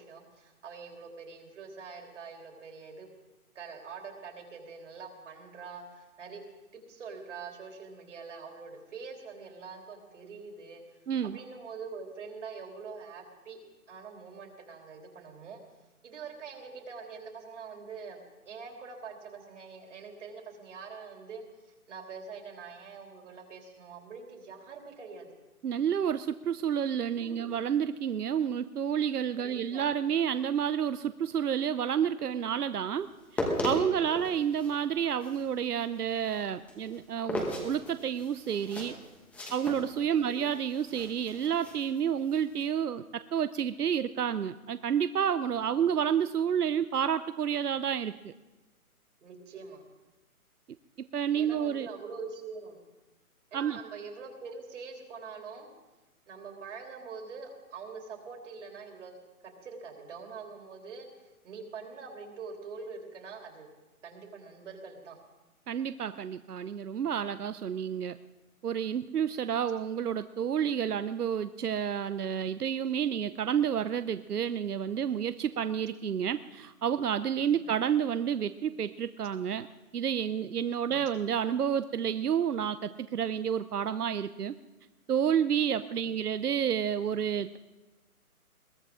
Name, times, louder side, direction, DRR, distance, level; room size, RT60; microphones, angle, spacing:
voice 1, 0.0-3.1 3.6-6.4 6.7-10.8 11.2-13.6 13.9-15.6 16.0-21.4 21.9-25.3 27.1-27.5 29.4-29.9 33.9-34.3 40.1-40.5 45.6-45.7 49.2-49.8 51.3-52.8 53.5-55.7 56.3-63.7 64.0-65.2 77.4-77.7 80.8-81.0, right 5 dB, 50° right, 2 dB, 3.4 m, -44 dB
voice 2, 11.1-11.4 25.6-39.0 39.5-48.3 51.0-51.9 53.5-53.8 65.7-68.2 68.6-79.7 79.9-84.5 85.1-87.6, right 8 dB, 90° right, 12 dB, 0.8 m, -30 dB
sound 1, 33.1-42.6, left 1 dB, 5° left, 1.0 m, -38 dB
21.5 x 17.5 x 3.7 m, 1.1 s
hypercardioid pair, 155°, 44 cm